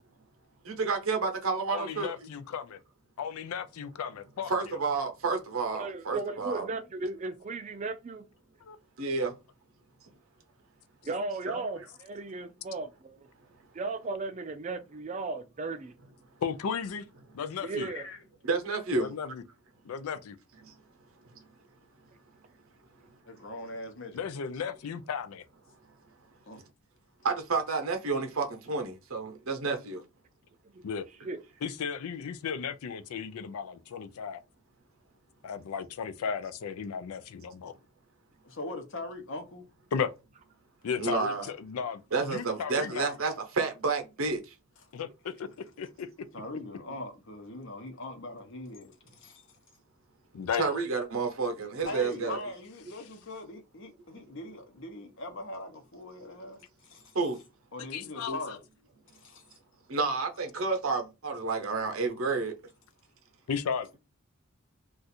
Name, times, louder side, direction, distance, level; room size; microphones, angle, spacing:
voice 1, 0.6-2.1 4.5-6.7 9.0-9.3 11.5-11.6 18.4-19.1 20.7-20.8 27.2-30.0 41.0-41.5 42.1-44.5 50.6-52.4 57.1-57.4 58.3-58.4 59.9-62.5, right 4 dB, 70° right, 0.8 m, -30 dB
voice 2, 1.7-2.8 3.2-4.8 8.6-8.8 16.4-17.1 17.3-17.9 18.9-19.4 19.8-20.4 24.1-25.4 30.8-31.1 31.6-34.4 35.4-37.7 39.9-40.1 40.8-43.1 44.9-45.5 45.8-46.1 50.3-50.8 57.9-58.6 63.5-64.0, left 6 dB, 80° left, 0.4 m, -35 dB
voice 3, 5.7-8.3 11.0-13.3 13.7-15.9 17.6-18.0 31.2-31.4, right 3 dB, 35° right, 0.4 m, -36 dB
voice 4, 17.8-18.2 23.2-24.3 26.5-26.6 38.4-39.7 44.8-44.9 46.3-49.5 51.8-57.2 57.7-58.6 59.1-59.4, left 2 dB, 60° left, 0.8 m, -41 dB
2.5 x 2.4 x 4.1 m
head